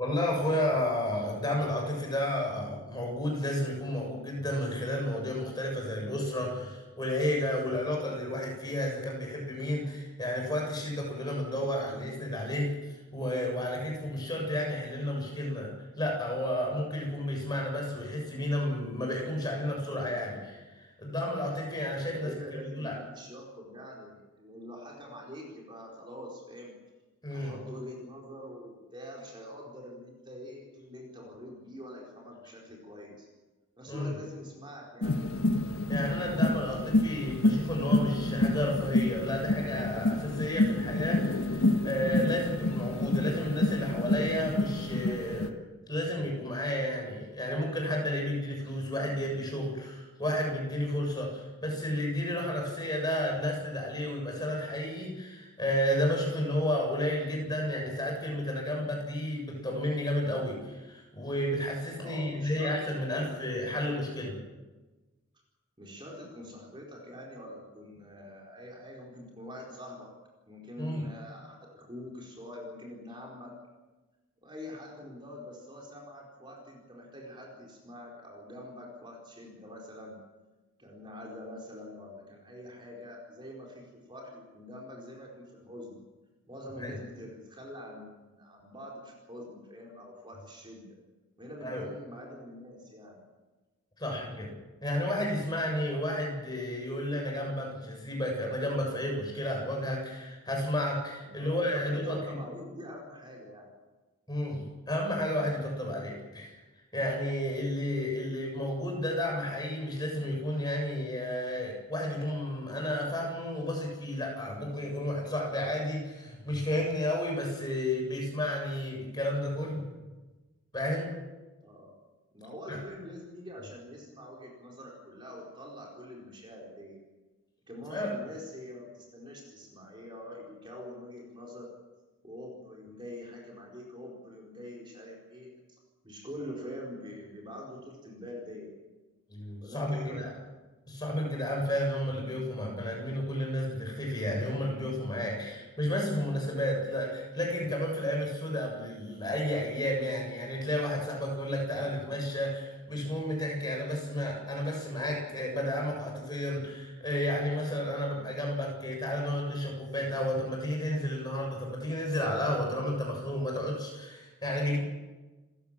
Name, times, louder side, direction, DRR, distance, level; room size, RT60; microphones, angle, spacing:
voice 1, 0.0-22.9 27.2-27.5 33.9-34.1 35.9-45.5 45.9-64.4 70.8-71.0 86.8-86.9 91.6-91.8 94.0-94.5 94.8-102.4 104.3-106.5 106.9-119.9 120.7-121.1 122.7-122.8 127.9-128.1 139.3-140.3 140.9-164.8, left 1 dB, 20° left, 0 dB, 7.5 m, -32 dB
voice 2, 22.1-26.8 27.3-33.3 33.8-35.2 61.9-64.5 65.8-70.1 70.5-73.5 74.4-80.2 80.8-86.0 86.5-91.0 91.4-93.2 101.2-103.7 121.6-121.9 122.3-127.0 127.7-131.7 132.2-138.7 139.6-140.3, left 1 dB, 20° right, -2 dB, 4.6 m, -45 dB
sound 1, 35.0-45.5, left 1 dB, 70° left, 1.6 m, -28 dB
29.0 x 16.0 x 7.6 m, 1.2 s
head